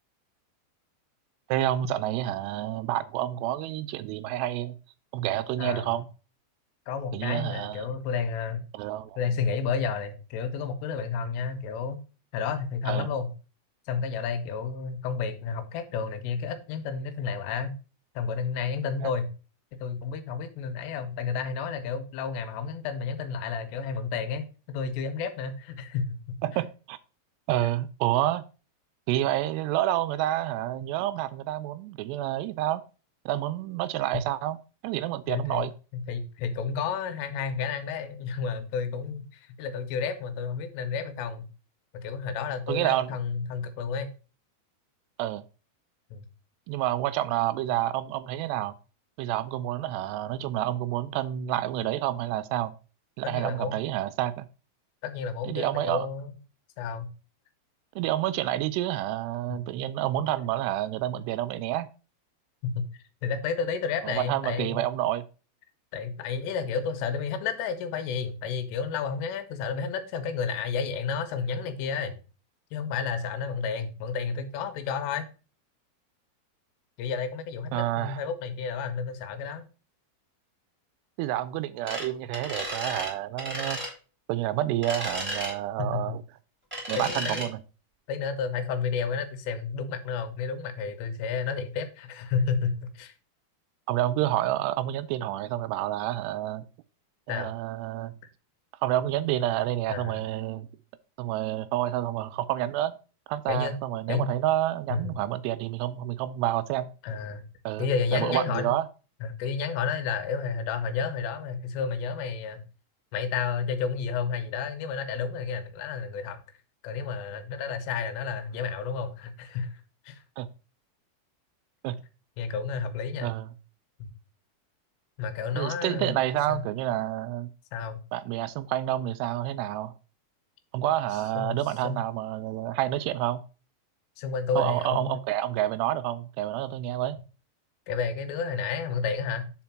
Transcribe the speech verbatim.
Thế ông dạo này hả, bạn của ông có cái chuyện gì mà hay hay ông kể cho tôi nghe được À, không? có một Kiểu như cái mà hả, kiểu tôi đang ờ, ờ, tôi đang suy nghĩ bữa giờ này, kiểu tôi có một đứa bạn thân nha, kiểu hồi đó thì thân lắm ờ, luôn. Xong cái giờ đây kiểu công việc học khác trường này kia, cái ít nhắn tin cái tin lại lại. Xong bữa nay nhắn tin tôi, cái tôi cũng biết không biết nên ấy không, tại người ta hay nói là kiểu lâu ngày mà không nhắn tin mà nhắn tin lại là kiểu hay mượn tiền ấy, tôi chưa dám rep nữa. ờ, ủa kỳ vậy lỡ đâu người ta hả nhớ ông thật, người ta muốn kiểu như là ý sao, người ta muốn nói chuyện lại hay sao, cái gì nó mượn thì, tiền ông thì, nội. thì, thì cũng có hai hai khả năng đấy nhưng mà tôi cũng ý là tôi chưa rep mà tôi không biết nên rep hay không. Mà kiểu hồi đó là Tôi tôi nghĩ với ông là thân thân cực luôn ấy. ờ Ừ. nhưng mà quan trọng là bây giờ ông ông thấy thế nào, bây giờ ông có muốn hả, nói chung là ông có muốn thân lại với người đấy không hay là sao, Tất lại hay nhiên là là ông cảm thấy muốn, hả xa cả. tất nhiên là Thế muốn thì chứ ông mà ấy kiểu ở, sao. thế thì ông nói chuyện lại đi chứ hả, tự nhiên ông muốn thân mà hả người ta mượn tiền ông lại né. Thì chắc tí tôi tí tôi rep Ủa, bạn này, thân mà kỳ tại vậy ông nội. tại tại ý là kiểu tôi sợ nó bị hack nick ấy chứ không phải gì, tại vì kiểu lâu rồi không nhắn á, tôi sợ nó bị hack nick xong cái người lạ giả dạng nó xong nhắn này kia ấy, chứ không phải là sợ nó mượn tiền. Mượn tiền thì tôi có tôi cho thôi. Kiểu giờ đây có mấy cái vụ hack nick À, Facebook này kia đó nên tôi sợ cái đó. bây giờ ông quyết định ờ, im như thế để cho hả nó nó coi như là mất đi ờ, hả ờ, người bạn tí thân của ông luôn này. tí nữa tôi phải call video với nó tôi xem đúng mặt nữa không, nếu đúng mặt thì tôi sẽ nói thiệt tiếp. Ông đây ông cứ hỏi, ờ, ông cứ nhắn tin hỏi xong rồi bảo là hả, Sao. ờ, ông đây ông cứ nhắn tin là đây nè, xong rồi À, xong rồi thôi xong rồi không không nhắn nữa, thoát kiểu như ra, xong rồi nếu kiểu, mà thấy nó ừ. nhắn hỏi mượn tiền thì mình không mình không vào xem. À, kiểu Ừ, như giả nhắn bộ nhắn bận gì hỏi, đó. à, kiểu như nhắn hỏi nó là yếu hồi đó hồi nhớ hồi đó mà hồi xưa mày nhớ mày à, mày tao chơi chung gì không hay gì đó, nếu mà nó trả đúng thì cái này đó là người thật, còn nếu mà nó trả là sai là nó là giả mạo đúng không. Ừ, ừ, Nghe cũng à, hợp lý nha. ừ. Mà kiểu Thế, nó thế, thế này sao, sao kiểu như là sao. bạn bè xung quanh ông thì sao thế nào, ông có hả xung, đứa bạn thân xung, nào mà hay nói chuyện không? xung quanh tôi Ông, thì ông, ông, ông không. kể ông kể về nó được không, kể về nó cho tôi nghe với. Kể về cái đứa hồi nãy mượn tiền á hả.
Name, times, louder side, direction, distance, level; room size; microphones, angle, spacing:
voice 1, 1.5-4.8 5.1-6.1 7.1-7.9 8.7-9.2 12.9-13.1 19.0-19.1 26.4-27.0 27.5-28.5 29.1-32.8 33.3-34.6 34.8-35.7 42.7-43.2 45.2-45.4 46.7-48.8 49.2-52.8 53.2-54.5 55.4-56.1 58.0-61.9 64.0-65.2 77.7-78.2 81.2-83.8 84.3-86.2 86.9-87.6 93.9-96.7 97.3-98.1 98.8-100.7 101.2-103.0 103.3-106.9 107.7-108.9 120.4-120.5 121.8-122.0 123.2-123.5 125.6-127.5 128.1-129.9 130.7-133.4 134.6-137.2, right 13 dB, 85° right, 2.6 m, -29 dB
voice 2, 5.6-5.9 6.9-8.7 9.2-12.0 12.3-13.3 13.9-17.8 18.2-19.3 19.8-26.4 35.3-35.7 35.9-41.5 41.9-44.1 46.1-46.3 53.2-53.8 55.0-56.4 56.8-57.1 59.5-59.6 62.7-62.8 63.2-64.8 65.9-72.2 72.7-75.3 77.0-79.7 85.8-86.0 86.9-87.5 88.1-93.1 97.3-97.5 99.9-100.3 103.5-103.8 104.1-104.3 104.9-105.2 107.0-107.4 107.8-108.8 109.2-112.6 113.1-116.4 116.8-119.8 120.1-120.2 122.4-123.3 124.0-124.1 125.2-126.2 126.5-126.6 127.7-128.0 131.4-131.6 131.8-132.0 134.2-135.2 137.9-139.5, left 5 dB, 85° left, 3.1 m, -31 dB
sound 1, 81.9-82.1 82.3-83.1 83.4-83.9 84.8-85.5 86.7-87.5, right 1 dB, 5° right, 2.3 m, -33 dB
5.2 x 5.1 x 5.8 m
omnidirectional pair, 4.9 m